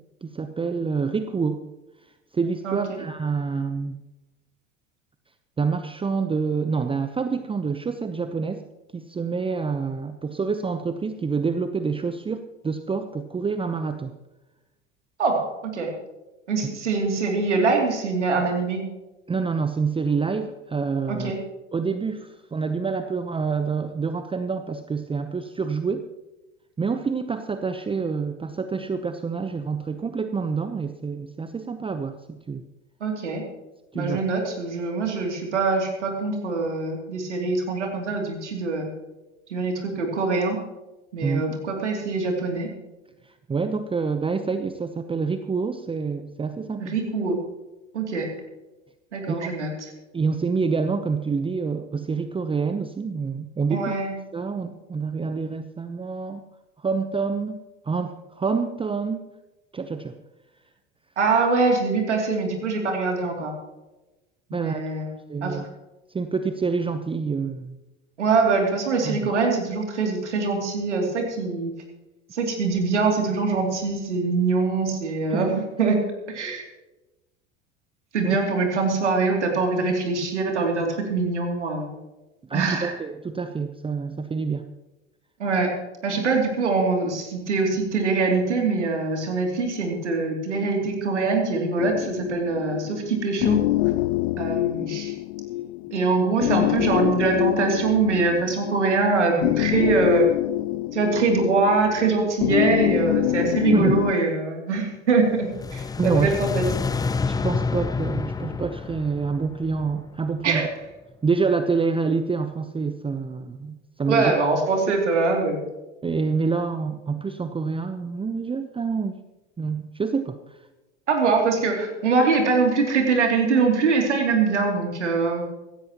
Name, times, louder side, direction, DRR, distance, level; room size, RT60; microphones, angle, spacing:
voice 1, 0.2-1.6 2.3-4.0 5.6-8.6 8.9-14.1 19.3-21.3 21.7-26.1 26.8-32.7 33.9-34.2 41.2-41.4 43.5-46.9 49.3-49.5 50.1-54.0 54.3-56.5 56.8-59.3 59.7-60.1 64.5-64.9 65.3-65.6 66.1-67.8 69.0-69.3 75.3-75.6 78.2-78.4 82.5-84.6 103.7-103.9 106.0-106.3 107.2-110.6 111.2-114.3 116.0-119.2 119.6-120.4, right 5 dB, 15° right, 9 dB, 0.8 m, -27 dB
voice 2, 2.6-3.0 15.2-15.9 16.5-18.8 21.1-21.4 33.0-33.4 33.9-38.9 39.5-40.6 41.1-42.7 46.8-47.4 47.9-48.3 49.1-49.9 53.7-54.1 61.2-63.5 64.5-65.1 65.4-65.6 68.2-71.7 72.3-76.0 76.3-76.7 78.1-82.0 82.5-82.9 85.4-85.7 86.0-93.6 94.4-95.1 95.9-100.3 100.9-106.7 110.4-110.8 114.1-115.6 121.1-125.4, right 4 dB, 85° right, 2 dB, 2.9 m, -23 dB
sound 1, 91.8-104.1, left 17 dB, 60° left, 0.5 m, -25 dB
sound 2, 105.4-110.5, left 4 dB, 10° left, 0.5 m, -28 dB
16.0 x 15.5 x 3.0 m, 1.0 s
hypercardioid pair, 80°, 35 cm